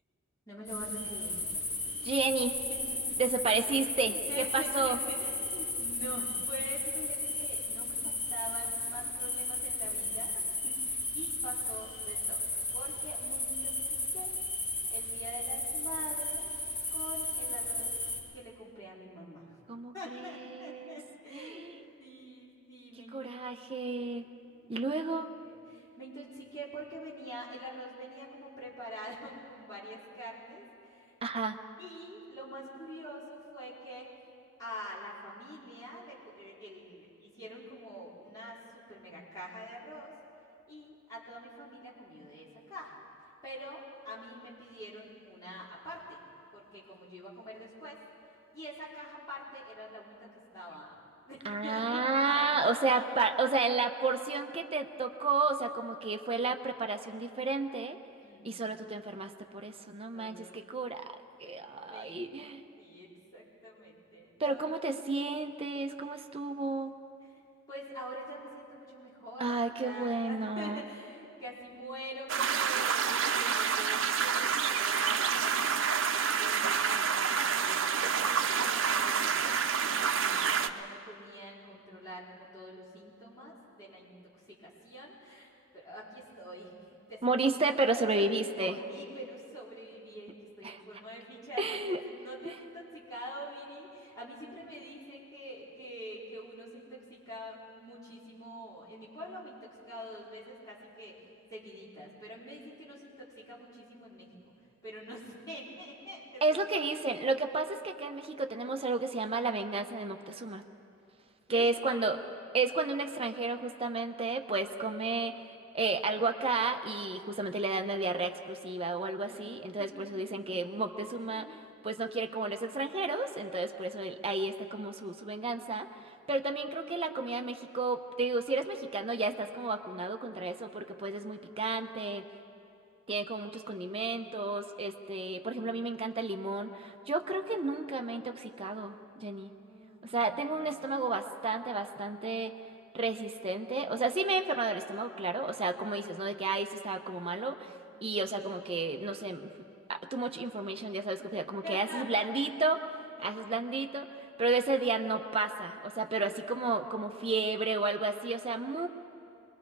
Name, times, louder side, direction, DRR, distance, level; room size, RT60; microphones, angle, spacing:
voice 1, 0.5-1.4 2.7-3.3 4.1-14.3 14.6-16.5 16.9-17.9 18.3-19.6 19.9-21.7 22.0-23.3 23.9-24.9 25.4-31.0 31.8-34.1 34.6-40.1 40.7-43.0 43.4-46.2 46.5-48.0 48.5-50.2 50.5-51.0 51.3-53.1 58.2-58.8 59.7-59.8 60.1-60.6 61.4-62.4 62.7-64.8 67.3-79.4 79.7-85.5 85.7-86.7 87.1-87.3 87.9-88.3 88.6-101.2 101.5-104.3 104.8-106.4 106.7-106.9 111.5-112.0 119.2-119.4 119.8-120.1 121.0-121.6 139.4-140.9 147.9-148.2 151.2-151.3 151.6-152.5 153.2-153.5 156.0-156.4, equal, 20° left, -7 dB, 4.7 m, -46 dB
sound 1, 0.7-18.2, left 2 dB, 70° left, 4.7 m, -34 dB
voice 2, 2.0-2.5 3.2-5.0 19.7-21.0 21.3-21.8 23.1-24.2 24.7-25.3 31.2-31.6 51.4-58.0 58.4-61.0 61.4-62.6 64.4-66.9 69.4-70.8 87.2-88.8 90.6-90.8 91.6-92.0 92.4-92.5 106.4-110.6 111.5-112.2 112.5-115.4 115.7-121.6 121.8-132.2 133.1-139.5 140.0-142.5 142.9-147.7 148.0-149.5 149.9-152.8 153.2-154.1 154.4-158.9, right 3 dB, 30° right, 6 dB, 0.8 m, -32 dB
sound 2, 72.3-80.7, right 6 dB, 90° right, 0.7 m, -28 dB
26.0 x 21.5 x 4.7 m, 2.6 s
head